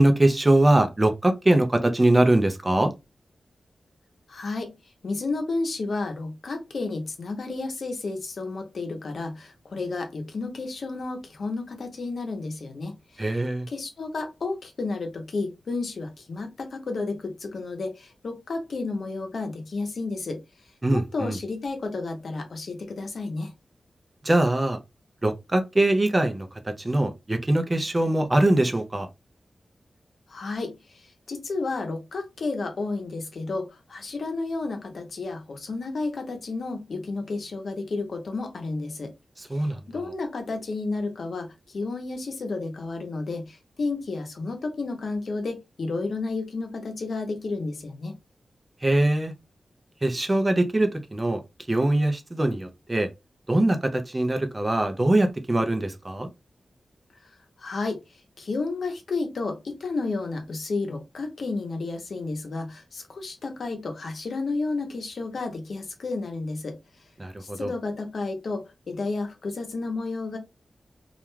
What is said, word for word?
の結晶は六角形の形になるんですか？はい。水の分子は六角形につながりやすい性質を持っているから、これが雪の結晶の基本の形になるんですよね。へえ、結晶が大きくなるとき、分子は決まった角度でくっつくので、六角形の模様ができやすいんです。うもっと知んうん。りたいことがあったら教えてくださいね。じゃあ、六角形以外の形の雪の結晶もあるんでしょうか？はい。実は六角形が多いんですけど、柱のような形や細長い形の雪の結晶ができることもあるんです。そうなんだ。どんな形になるかは気温や湿度で変わるので、天気やその時の環境でいろいろな雪の形ができるんですよね。へえ、結晶ができる時の気温や湿度によって、どんな形になるかはどうやって決まるんですか？はい。気温が低いと板のような薄い六角形になりやすいんですが、少し高いと柱のような結晶ができやすくなるんです。なるほど。湿度が高いと枝や複雑な模様が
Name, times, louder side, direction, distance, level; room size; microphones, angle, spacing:
voice 1, 0.0-2.9 13.2-13.7 20.8-21.4 24.2-24.8 25.2-29.1 39.4-39.8 48.8-49.3 50.0-51.4 51.7-53.1 53.5-56.3 67.2-67.7, right 1 dB, 25° right, 0.5 m, -22 dB
voice 2, 4.3-4.7 5.0-13.2 13.7-20.4 20.9-23.5 30.3-39.1 39.5-39.6 39.9-48.1 57.6-58.0 58.4-66.8 67.4-70.4, left 3 dB, 70° left, 0.7 m, -31 dB
2.4 x 2.2 x 3.1 m
wide cardioid pair, 90°, 0 cm